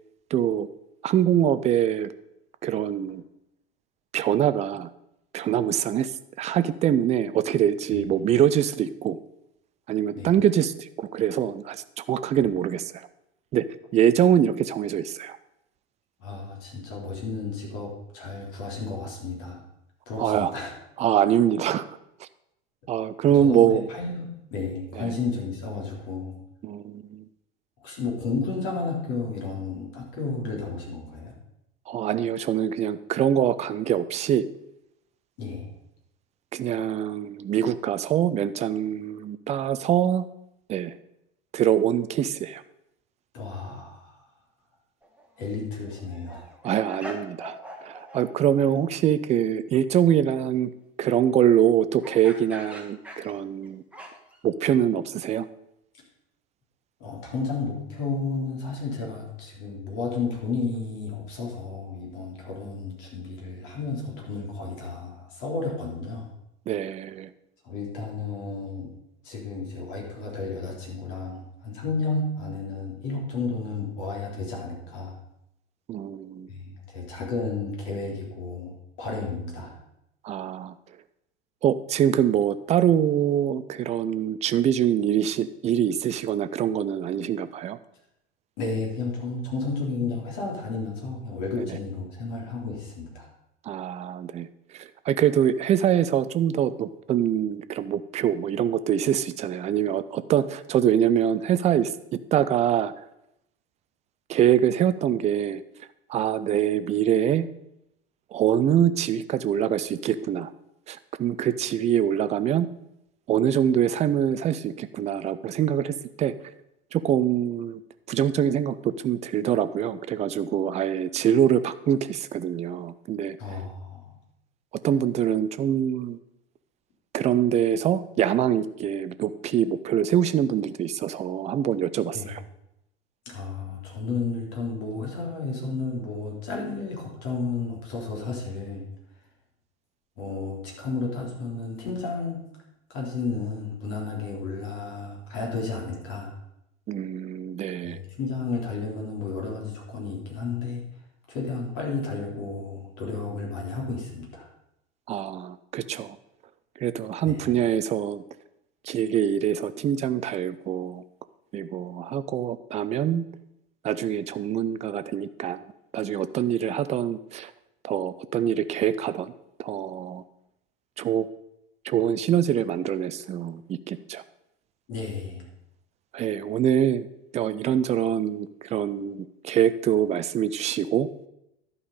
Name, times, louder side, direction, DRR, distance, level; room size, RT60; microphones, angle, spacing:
voice 1, 0.3-0.7 1.0-2.1 2.6-3.2 4.1-4.9 5.3-6.1 6.4-9.2 9.9-13.1 13.5-13.6 13.9-15.4 20.2-20.5 21.0-21.9 22.9-23.9 25.0-25.1 26.6-27.2 31.9-34.5 36.5-40.3 40.7-40.9 41.5-42.6 46.6-47.6 47.8-50.7 51.0-53.8 54.4-55.5 66.7-67.3 75.9-76.5 80.2-80.7 81.6-87.8 91.6-91.8 93.7-94.5 94.7-101.9 102.3-102.9 104.3-105.6 106.1-107.5 108.3-110.5 110.9-112.7 113.3-116.3 116.9-117.8 118.1-123.4 124.8-126.2 127.1-132.4 146.9-148.0 155.1-156.2 156.8-158.2 158.9-161.0 161.5-163.2 163.8-165.6 165.9-167.5 167.8-169.3 169.6-170.2 171.0-171.3 171.8-174.2 176.1-177.1 177.3-181.1, right 10 dB, 20° right, 14 dB, 0.4 m, -24 dB
voice 2, 16.2-19.6 20.1-20.7 23.3-26.4 27.8-31.4 35.4-35.7 43.3-44.2 45.4-46.5 57.0-66.3 67.6-68.9 69.2-75.2 76.5-79.7 88.6-93.3 123.4-124.1 132.1-132.3 133.3-138.9 140.2-142.4 142.9-146.3 147.8-150.8 151.3-154.5 157.2-157.6 174.9-175.5, left 4 dB, 50° left, -1 dB, 3.5 m, -32 dB
sound 1, 45.0-45.3 45.7-48.3 48.6-48.7 52.0-54.4, equal, 5° right, 1.5 m, -42 dB
11.0 x 5.5 x 6.6 m, 0.82 s
figure-of-eight pair, 80°, 33 cm